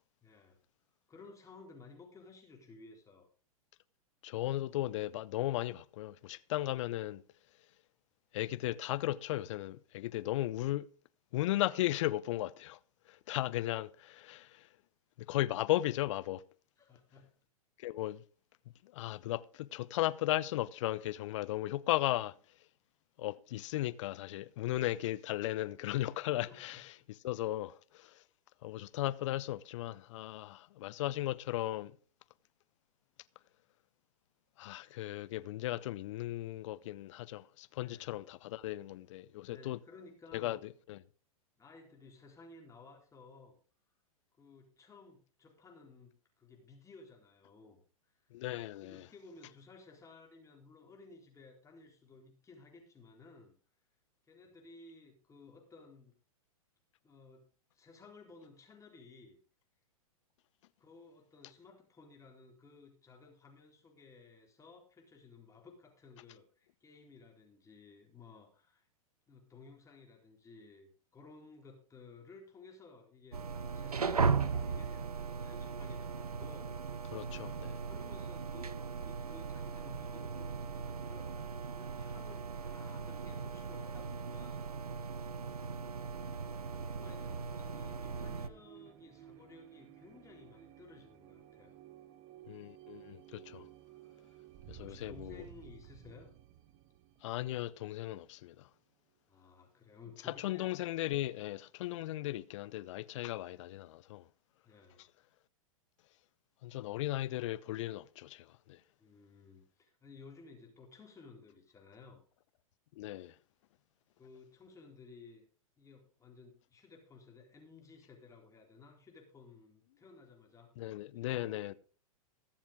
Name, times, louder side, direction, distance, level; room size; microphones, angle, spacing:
voice 1, 0.2-0.6 1.1-3.3 13.3-13.6 15.2-15.4 16.8-17.4 26.5-27.1 37.8-38.2 39.5-40.6 41.6-43.6 44.4-47.8 48.1-48.3 48.8-53.6 54.3-56.1 57.0-57.4 57.7-59.4 60.8-68.9 69.3-77.2 77.9-84.7 86.7-91.8 94.8-96.3 99.3-100.7 104.6-105.0 106.7-107.0 109.0-112.2 114.2-115.5 115.8-121.8, left 4 dB, 15° left, 4.0 m, -56 dB
voice 2, 4.2-7.2 8.3-10.9 11.3-12.8 13.1-14.7 15.2-16.4 17.8-18.2 18.8-22.4 23.2-26.9 27.2-28.2 28.6-31.9 34.6-39.8 40.3-40.6 40.9-41.0 48.3-49.0 77.1-77.8 92.5-93.7 94.7-95.4 97.2-98.7 100.2-104.2 106.6-108.8 113.0-113.3 120.8-121.7, left 15 dB, 55° left, 0.8 m, -36 dB
sound 1, 73.3-88.5, right 5 dB, 90° right, 0.9 m, -38 dB
sound 2, 85.3-98.8, right 12 dB, 40° right, 1.2 m, -56 dB
22.0 x 7.3 x 3.7 m
hypercardioid pair, 105°, 19 cm